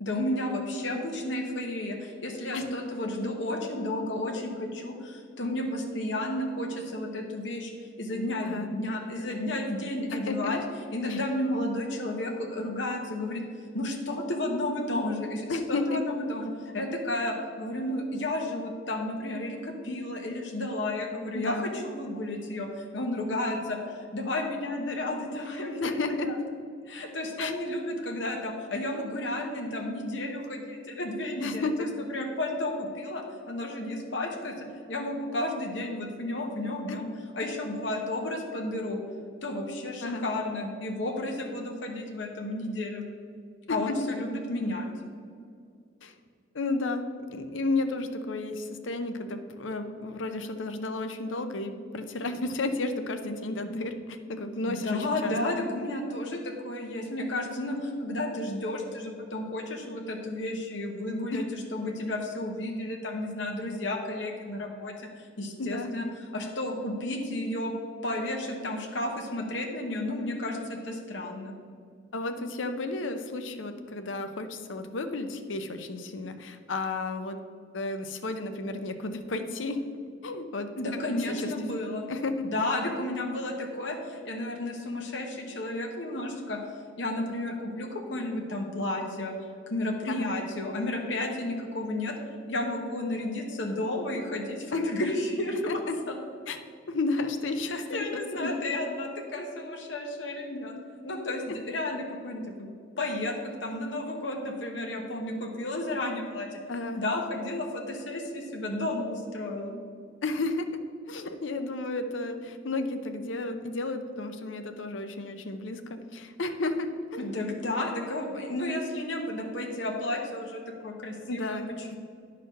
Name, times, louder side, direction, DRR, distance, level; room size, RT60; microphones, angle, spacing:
voice 1, 0.0-7.7 8.0-10.6 10.9-13.4 13.7-26.4 26.9-34.5 34.9-37.1 37.3-39.0 39.4-43.0 43.7-44.9 54.6-66.0 66.3-67.7 68.0-71.5 80.8-82.0 82.4-86.6 86.9-89.3 89.7-92.1 92.5-95.8 96.1-96.2 97.7-100.7 101.0-102.7 103.0-103.3 103.6-106.6 106.9-109.8 117.2-122.0, left 1 dB, 70° left, 1 dB, 1.2 m, -32 dB
voice 2, 15.5-16.0 21.3-21.7 25.8-26.3 27.4-27.5 31.4-31.9 36.9-37.0 40.0-40.3 43.7-43.9 46.0-46.1 46.5-55.4 61.3-61.5 65.6-65.9 72.1-77.4 77.7-79.8 80.2-81.0 81.3-81.5 82.1-82.3 90.1-90.3 94.7-95.1 95.7-96.0 96.5-96.6 96.9-98.6 101.5-101.6 106.7-107.0 110.2-117.4 121.3-121.7, left 2 dB, 90° left, 7 dB, 0.7 m, -32 dB
10.5 x 4.1 x 6.4 m, 2.2 s
head